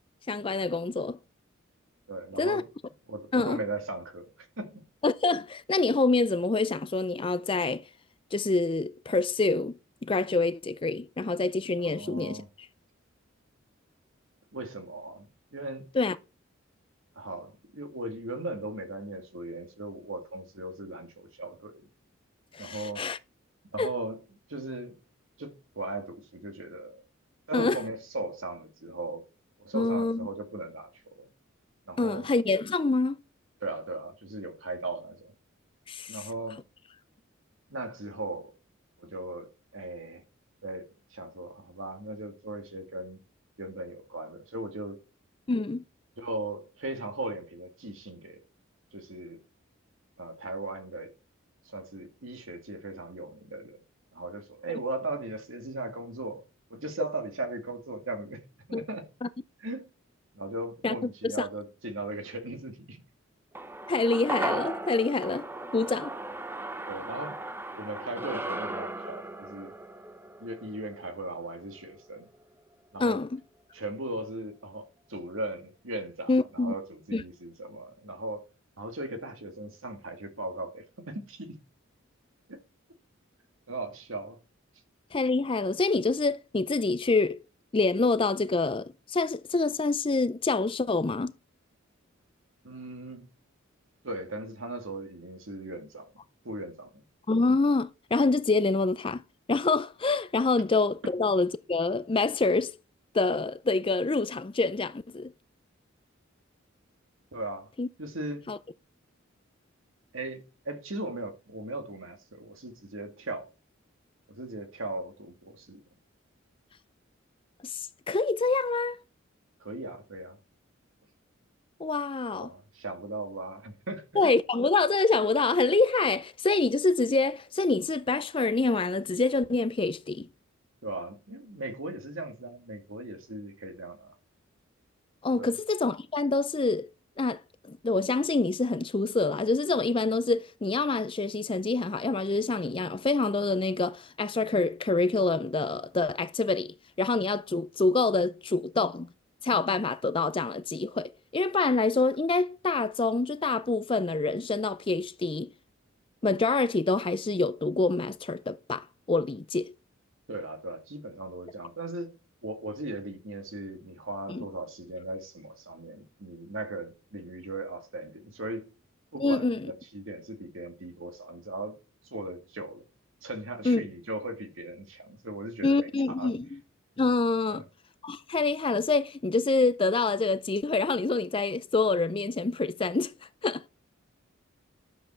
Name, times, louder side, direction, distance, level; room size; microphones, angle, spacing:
voice 1, 0.3-1.2 2.4-2.6 3.3-3.6 5.0-7.8 8.3-9.8 10.1-12.4 15.9-16.2 22.5-23.2 23.8-23.9 27.5-27.8 29.7-30.2 32.0-33.2 35.9-36.2 45.5-45.8 54.7-54.8 58.7-58.8 60.8-61.0 61.4-61.5 63.9-65.5 65.7-66.1 73.0-73.4 76.3-76.7 77.1-77.2 85.1-87.4 87.7-91.3 97.3-99.2 99.5-102.7 103.1-105.3 107.8-107.9 108.5-108.6 117.6-119.0 121.8-122.5 124.2-130.3 135.2-136.9 137.2-137.4 137.7-149.1 149.4-155.5 156.2-159.7 164.3-164.4 169.2-169.7 173.6-173.8 175.6-176.6 177.0-177.6 178.0-183.1 183.4-183.7, left 3 dB, 25° left, 0.4 m, -26 dB
voice 2, 2.1-2.7 3.1-4.8 11.8-12.5 14.5-15.9 17.2-21.9 22.6-23.0 23.7-24.2 24.5-24.9 25.4-27.0 27.5-29.2 29.6-30.9 31.2-31.3 31.9-32.3 33.6-35.3 36.1-36.6 37.7-38.5 39.0-40.2 40.6-43.2 43.6-45.0 46.2-48.4 48.9-49.4 50.2-51.1 51.6-53.8 54.1-56.4 56.7-58.4 58.7-59.1 59.6-59.9 60.3-63.0 66.9-67.4 67.7-69.7 70.4-72.3 72.9-73.2 73.7-78.5 78.8-81.6 82.5-82.6 83.7-84.4 92.6-93.3 94.0-96.1 96.4-97.0 107.3-107.7 108.0-108.5 110.1-113.5 114.3-115.8 119.6-120.4 122.3-124.1 130.8-134.1 135.3-135.5 160.3-162.2 162.4-168.7 169.1-171.8 172.1-172.8 173.2-176.3 177.5-177.6, right 2 dB, 80° right, 2.3 m, -38 dB
sound 1, 63.5-72.0 72.3-72.4, right 2 dB, 10° right, 0.7 m, -37 dB
11.0 x 7.5 x 4.4 m
head